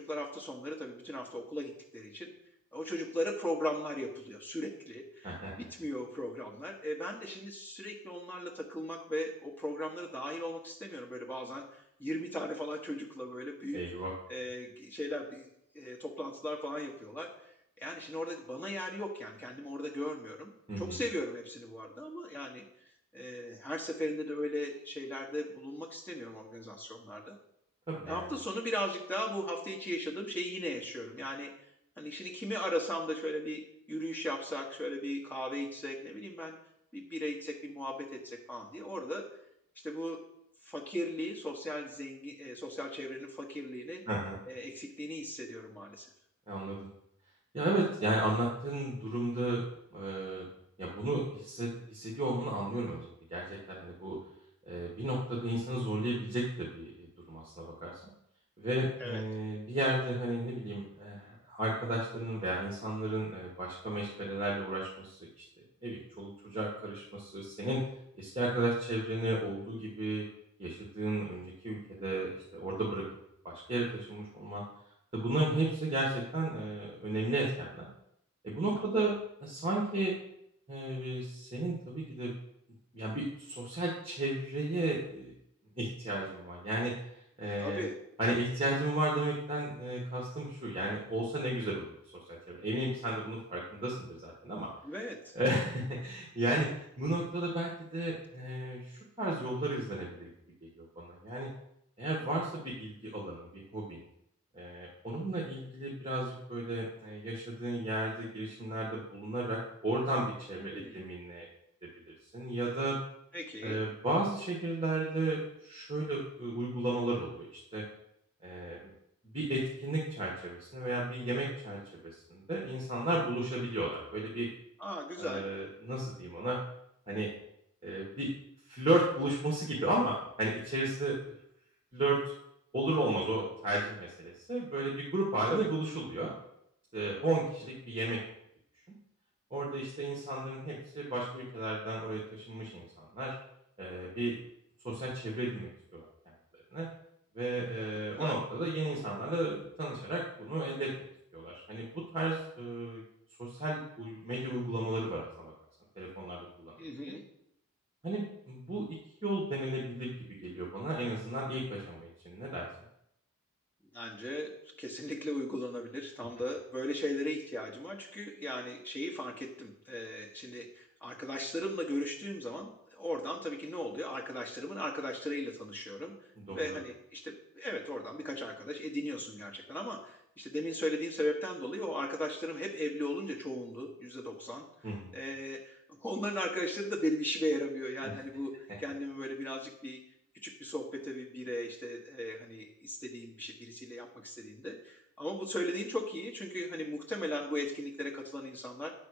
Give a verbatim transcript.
Çocuklar hafta sonları tabii bütün hafta okula gittikleri için o çocuklara programlar yapılıyor sürekli. Bitmiyor o programlar. E ben de şimdi sürekli onlarla takılmak ve o programlara dahil olmak istemiyorum. Böyle bazen yirmi tane falan çocukla böyle büyük e, şeyler, e, toplantılar falan yapıyorlar. Yani şimdi orada bana yer yok yani. Kendimi orada görmüyorum. Hı-hı. Çok seviyorum hepsini bu arada ama yani e, her seferinde de öyle şeylerde bulunmak istemiyorum organizasyonlarda. E, hafta sonu birazcık daha bu hafta içi yaşadığım şeyi yine yaşıyorum. Yani hani şimdi kimi arasam da şöyle bir yürüyüş yapsak, şöyle bir kahve içsek, ne bileyim ben bir bira içsek, bir muhabbet etsek falan diye. Orada işte bu fakirliği, sosyal zengin, e, sosyal çevrenin fakirliğini, e, eksikliğini hissediyorum maalesef. Anladım. Ya evet, yani anlattığın durumda e, ya bunu hisset, hissediyor olduğunu anlıyorum öncelikle. Gerçekten de bu e, bir noktada insanı zorlayabilecek de bir durum aslına bakarsan. Ve evet. e, bir yerde hani ne bileyim e, arkadaşlarının veya insanların e, başka meşgalelerle uğraşması, işte ne bileyim çoluk çocuğa karışması, senin eski arkadaş çevreni olduğu gibi yaşadığın önceki ülkede işte orada bırakıp başka yere taşınmış olman, ve bunların hepsi gerçekten e, önemli etkenler. E, bu noktada e, sanki e, senin tabii ki de ya bir sosyal çevreye e, ihtiyacın var. Yani e, Tabii. hani ihtiyacın var demekten e, kastım şu, yani olsa ne güzel olur sosyal çevre. Eminim sen de bunun farkındasındır zaten ama Evet. e, yani bu noktada belki de e, şu tarz yollar izlenebilir gibi geliyor bana. Yani eğer varsa bir ilgi alanı, bir hobi, Eee, onunla ilgili birazcık böyle, eee, yaşadığın yerde girişimlerde bulunarak oradan bir çevre edinimine gidebilirsin ya da, eee, Peki. bazı şehirlerde şöyle, ııı, uygulamalar oluyor, işte, eee, bir etkinlik çerçevesinde veya bir yemek çerçevesinde insanlar buluşabiliyorlar. Böyle bir, A, güzel. eee, nasıl diyeyim ona, hani, eee, bir flört buluşması gibi ama, hani, içerisi flört olur olmaz o tercih meselesi. Böyle bir grup halinde Tabii. buluşuluyor. İşte on kişilik bir yemek gibi düşün. Orada işte insanların hepsi başka ülkelerden oraya taşınmış insanlar. Eee, bir sosyal çevre edinmek istiyorlar kendilerine ve, eee, o Güzel. noktada yeni insanlarla tanışarak bunu elde etmek istiyorlar. Hani bu tarz, ııı, sosyal uy medya uygulamaları var aslına bakarsan telefonlarda Hı hı. kullanabildiğin. Hani bu iki yol denenebilir gibi geliyor bana en azından ilk aşama için. Ne dersin? Bence kesinlikle uygulanabilir. Tam da böyle şeylere ihtiyacım var. Çünkü yani şeyi fark ettim. Eee, şimdi arkadaşlarımla görüştüğüm zaman oradan tabii ki ne oluyor? Arkadaşlarımın arkadaşlarıyla tanışıyorum. Ve Doğru. hani işte evet oradan birkaç arkadaş ediniyorsun gerçekten ama işte demin söylediğim sebepten dolayı o arkadaşlarım hep evli olunca çoğunluğu yüzde doksan. Hı hı. Eee, onların arkadaşları da benim işime yaramıyor. Yani hani bu kendimi böyle birazcık bir küçük bir sohbete, bir bire, işte, eee, hani, istediğim bir şey birisiyle yapmak istediğimde. Ama bu söylediğin çok iyi çünkü, hani, muhtemelen bu etkinliklere katılan insanlar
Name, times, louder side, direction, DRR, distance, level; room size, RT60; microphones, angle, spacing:
voice 1, 0.0-2.3 2.7-13.8 14.3-15.5 15.7-17.5 17.8-20.5 20.8-22.6 23.1-27.4 28.0-31.5 32.0-33.6 33.9-36.6 36.9-39.3 39.8-40.2 40.6-44.0 44.5-46.1 59.0-59.2 78.8-79.0 87.6-88.0 94.8-95.4 110.6-111.1 113.3-113.8 124.8-125.5 135.5-135.7 148.1-148.4 156.8-157.2 163.9-176.1 176.5-184.6 185.1-188.5 188.8-190.0 190.4-198.9, equal, 10° left, -2 dB, 1.4 m, -38 dB
voice 2, 5.2-5.6 13.7-14.1 20.7-21.0 27.9-28.2 44.1-44.4 46.5-46.9 47.5-49.6 49.9-50.5 50.8-54.2 54.7-57.9 58.6-65.4 65.8-67.8 68.2-70.2 70.6-73.0 73.4-74.6 75.1-77.9 78.4-79.1 79.4-80.1 80.7-82.3 82.9-85.3 85.8-86.9 87.4-87.8 88.2-91.9 92.5-94.7 95.3-100.3 100.7-101.5 102.0-104.0 104.5-111.5 112.1-113.0 113.6-117.5 117.7-117.8 118.4-118.9 119.2-121.8 122.3-124.5 125.2-126.6 127.1-127.3 127.8-128.3 128.7-131.3 131.9-132.3 132.7-136.3 136.9-138.2 139.5-143.3 143.8-144.4 144.8-146.0 146.7-146.9 147.3-150.9 151.3-151.9 152.1-153.0 153.4-155.5 156.0-156.7 157.1-157.2 158.0-158.8 159.2-160.1 160.4-162.7 176.4-176.8 184.8-185.1, right 1 dB, 25° right, -3 dB, 1.6 m, -34 dB
9.4 x 4.3 x 6.4 m, 0.77 s
head